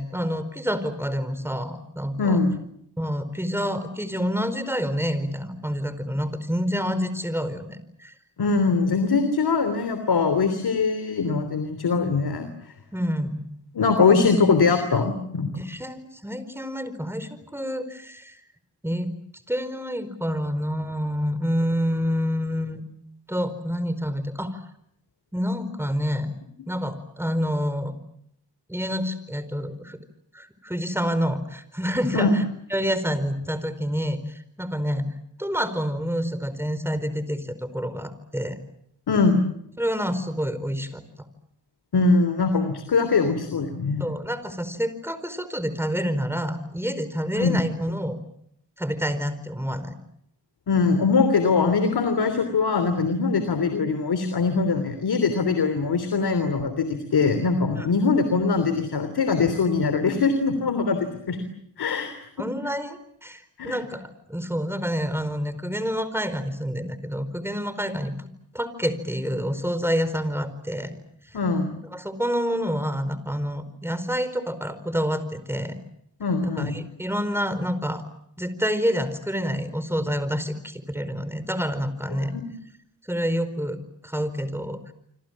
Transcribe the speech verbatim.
あの、ピザとかでもさ、なんか、うん。まあ、ピザ生地同じだよね、みたいな感じだけど、なんか全然味違うよね。うん、全然違うよね。やっぱ美味しいのは全然違うよね。うん。なんか美味しいとこ出会ったなんか。え、最近あんまり外食行ってないからな。うーんと、何食べてか、あ、なんかね、なんか、あの、家のち、えっと、ふ、ふ藤沢の、なんか、うん。料理屋さんに行った時に、なんかね、トマトのムースが前菜で出てきたところがあって、うん。それがなんかすごい美味しかった。うん。なんかもう聞くだけで美味しそうだよね。そう、なんかさ、せっかく外で食べるなら、家で食べれないうん。ものを食べたいなって思わない？うん。思うけど、アメリカの外食は、なんか日本で食べるよりも美味しく、あ、日本じゃない、家で食べるよりも美味しくないものが出てきて、なんかもう日本でこんなん出てきたら手が出そうになるレベルのものが出てくる。そんなになんか、そう、なんかね、あのね、鵠沼海岸に住んでんだけど、鵠沼海岸にパ、パッケっていうお惣菜屋さんがあって、うん。なんかそこのものは、なんかあの、野菜とかからこだわってて、うん。うだからい、ん。いろんな、なんか、絶対家では作れないお惣菜を出してきてくれるのね。だからなんかね、それはよく買うけど、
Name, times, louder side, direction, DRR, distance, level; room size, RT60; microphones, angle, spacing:
voice 1, 0.0-2.4 3.0-8.1 12.9-13.4 15.5-18.4 18.8-19.1 19.5-22.8 23.3-24.6 25.3-26.3 26.7-27.9 28.7-30.0 30.3-32.4 32.7-35.1 35.4-38.6 39.8-41.3 44.0-48.2 48.8-49.9 57.7-57.9 62.4-68.1 68.5-70.9 71.9-75.8 76.4-78.0 78.4-82.3 83.1-84.8, equal, 5° right, 12 dB, 4.8 m, -28 dB
voice 2, 2.2-2.6 8.4-12.5 13.7-15.5 32.1-32.3 39.1-39.4 41.9-44.1 47.3-47.6 50.7-61.4 61.8-62.3 63.6-63.8 71.3-71.8 76.2-76.7 82.1-82.5, left 4 dB, 65° left, 9 dB, 3.3 m, -22 dB
27.5 x 26.0 x 7.5 m, 0.73 s
cardioid pair, 65°, 41 cm